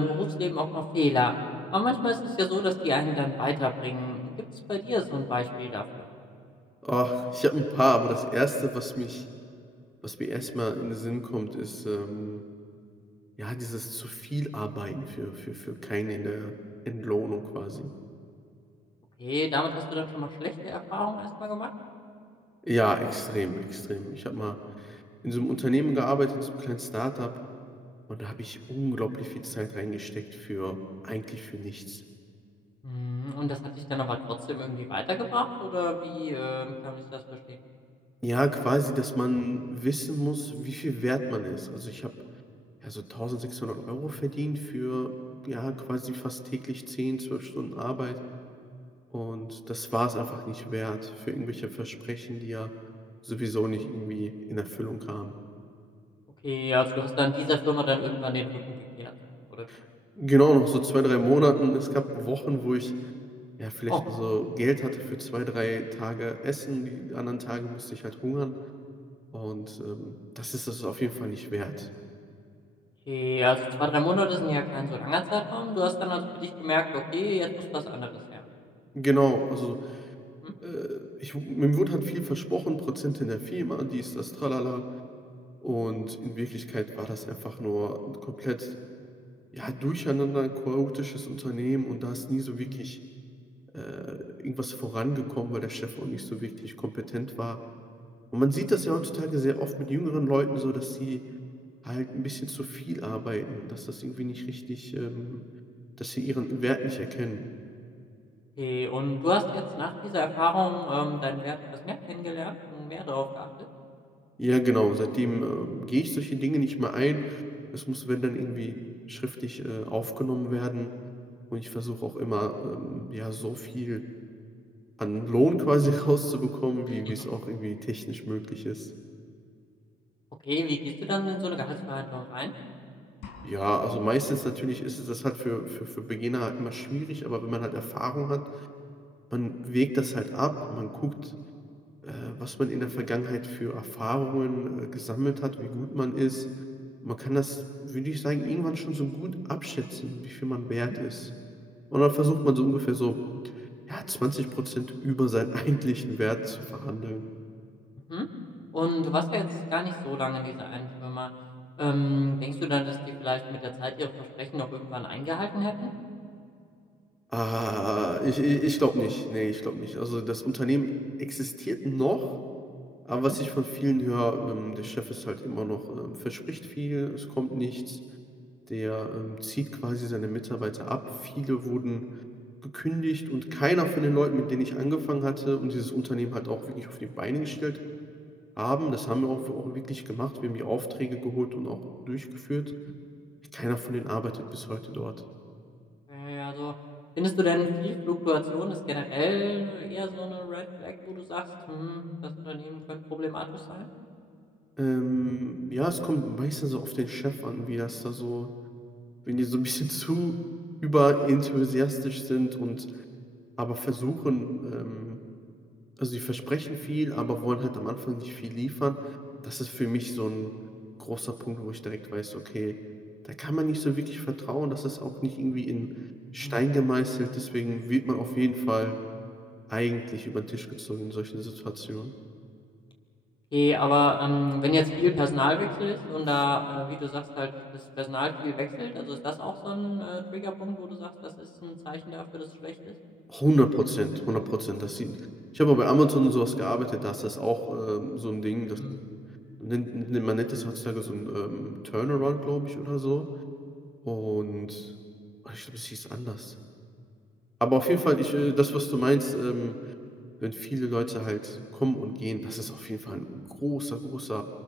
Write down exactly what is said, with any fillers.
Berufsleben auch mal Fehler, aber manchmal ist es ja so, dass die einen dann weiterbringen. Gibt es bei dir so 'n Beispiel dafür? Oh, ich habe 'n paar, aber das Erste, was mich was mir erst mal in den Sinn kommt, ist, ähm, ja, dieses zu viel Arbeiten für für für keine Entlohnung quasi. Okay, damit hast du dann schon mal schlechte Erfahrungen erst mal gemacht? Ja, extrem, extrem. Ich habe mal in so 'nem Unternehmen gearbeitet, in so 'nem kleinen Start-up, und da habe ich unglaublich viel Zeit reingesteckt für eigentlich für nichts. Mhm, und das hat dich dann aber trotzdem irgendwie weitergebracht oder wie, ähm, kann ich das verstehen? Ja, quasi, dass man wissen muss, wie viel wert man ist. Also, ich habe, ja, so tausendsechshundert Euro verdient für, ja, quasi fast täglich zehn, zwölf Stunden Arbeit. Und das war's einfach nicht wert für irgendwelche Versprechen, die ja sowieso nicht irgendwie in Erfüllung kamen. Okay, also du hast dann dieser Firma dann irgendwann den Rücken gekehrt, oder wie? Genau, nach so zwei, drei Monaten. Es gab Wochen, wo ich, ja, vielleicht Oh. mal so Geld hatte für zwei, drei Tage Essen, die anderen Tage musste ich halt hungern. Und, ähm, das ist es auf jeden Fall nicht wert. Okay, also zwei, drei Monate sind ja kein so langer Zeitraum. Du hast dann also für dich gemerkt: „Okay, jetzt muss was anderes her.“ Genau, also, Mhm. äh, ich w mir wurde halt viel versprochen, Prozente in der Firma, dies, das, tralala. Und in Wirklichkeit war das einfach nur 'n komplett, ja, durcheinander chaotisches Unternehmen, und da ist nie so wirklich, äh, irgendwas vorangekommen, weil der Chef auch nicht so wirklich kompetent war. Und man sieht das ja heutzutage sehr oft mit jüngeren Leuten so, dass sie halt 'n bisschen zu viel arbeiten, dass das irgendwie nicht richtig, ähm dass sie ihren Wert nicht erkennen. Okay, und du hast jetzt nach dieser Erfahrung, ähm, deinen Wert etwas mehr kennengelernt und mehr darauf geachtet? Ja, genau. Seitdem, ähm, gehe ich solche Dinge nicht mehr ein. Es muss, wenn dann irgendwie schriftlich, äh, aufgenommen werden. Und ich versuche auch immer, ähm, ja, so viel an Lohn quasi rauszubekommen, wie wie es auch irgendwie technisch möglich ist. Okay, wie gehst du dann in so 'ne Gehaltsverhandlung rein? Ja, also meistens natürlich ist es das halt für für für Beginner halt immer schwierig, aber wenn man halt Erfahrung hat, man wägt das halt ab. Man guckt, äh, was man in der Vergangenheit für Erfahrungen, äh, gesammelt hat, wie gut man ist. Man kann das, würde ich sagen, irgendwann schon so gut abschätzen, wie viel man wert ist. Und dann versucht man so ungefähr so, ja, zwanzig Prozent über seinen eigentlichen Wert zu verhandeln. Mhm. Und du warst ja jetzt gar nicht so lange in dieser einen Firma. Ähm, denkst du dann, dass die vielleicht mit der Zeit ihre Versprechen auch irgendwann eingehalten hätten? Ah, ich i ich glaube nicht. Ne, ich glaube nicht. Also, das Unternehmen existiert noch, aber Mhm. was ich von vielen höre, ähm, der Chef ist halt immer noch ähm, verspricht viel, es kommt nichts. Der, ähm, zieht quasi seine Mitarbeiter ab. Viele wurden gekündigt und keiner von den Leuten, mit denen ich angefangen hatte und dieses Unternehmen halt auch wirklich auf die Beine gestellt haben, das haben wir auch auch wirklich gemacht. Wir haben die Aufträge geholt und auch durchgeführt. Keiner von denen arbeitet bis heute dort. Äh, also, findest du denn, viel Fluktuation ist generell eher so 'ne Red Flag, wo du sagst: „Hm, das Unternehmen könnte problematisch sein?“ Ähm, ja, es kommt meistens so auf den Chef an, wie das da so wenn die so 'n bisschen zu überenthusiastisch sind und aber versuchen, ähm also, sie versprechen viel, aber wollen halt am Anfang nicht viel liefern. Das ist für mich so 'n großer Punkt, wo ich direkt weiß: „Okay, da kann man nicht so wirklich vertrauen.“ Das ist auch nicht irgendwie in Mhm. Stein gemeißelt, deswegen wird man auf jeden Fall eigentlich über 'n Tisch gezogen in solchen Situationen. Okay, aber, ähm, wenn jetzt viel Personalwechsel ist und da, äh, wie du sagst, halt das Personal viel wechselt, also ist das auch so 'n, äh, Triggerpunkt, wo du sagst, das ist 'n Zeichen dafür, dass es schlecht ist? hundert Prozent, hundert Prozent. Das sieht ich habe auch bei Amazon und so was gearbeitet, da ist das auch, ähm, so 'n Ding, das Mhm. nennt ne man nennt das heutzutage so 'n, ähm, Turnaround, glaube ich, oder so. Und ich glaube, es hieß anders. Aber auf jeden Fall, ich äh, das, was du meinst, ähm, wenn viele Leute halt kommen und gehen, das ist auf jeden Fall 'n großer, großer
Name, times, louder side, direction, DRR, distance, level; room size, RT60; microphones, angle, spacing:
voice 1, 0.0-1.3 1.7-4.3 4.7-6.1 19.2-21.7 32.8-33.6 33.9-37.2 37.5-37.6 56.4-59.1 59.5-59.8 63.9-64.0 73.1-78.4 80.4-80.5 92.6-92.9 108.6-111.6 111.8-113.5 130.5-132.5 158.1-158.3 158.7-161.3 161.8-165.9 173.2-173.3 196.1-196.7 197.2-203.9 226.4-226.7 233.5-237.5 238.0-241.1 241.4-242.9 248.8-249.0, left 2 dB, 25° left, 3 dB, 2.3 m, -29 dB
voice 2, 6.8-9.3 10.0-12.4 13.4-16.5 16.9-17.9 22.7-27.3 28.1-30.8 31.0-32.0 38.2-42.1 42.8-45.1 45.4-48.2 49.1-52.7 53.2-55.3 59.7-59.8 60.2-62.9 63.6-68.5 69.3-71.9 78.9-80.1 80.6-84.8 85.6-88.7 89.5-93.0 93.7-97.6 98.3-101.2 101.8-105.4 106.0-107.4 114.4-117.4 117.7-118.8 119.1-120.9 121.5-124.0 125.0-128.9 133.4-138.7 139.3-141.3 142.0-146.4 147.0-151.3 151.9-153.1 153.6-157.2 167.3-170.9 171.2-172.3 173.0-178.0 178.7-182.0 182.7-187.7 188.6-191.8 192.0-192.6 193.5-195.1 204.8-208.5 209.3-210.3 210.8-212.9 213.6-215.2 216.0-219.2 219.4-220.5 221.0-222.7 223.4-225.9 226.3-229.0 229.7-232.1 243.3-245.2 245.5-248.8 249.6-253.2 254.0-254.9 255.4-256.5 257.6-259.8 260.4-264.4, right 1 dB, ahead, 3 dB, 2.1 m, -29 dB
sound 1, 133.2-134.2, left 4 dB, 85° left, 3.5 m, -46 dB
28.5 x 24.0 x 6.9 m, 2.4 s
cardioid pair, 110°, 17 cm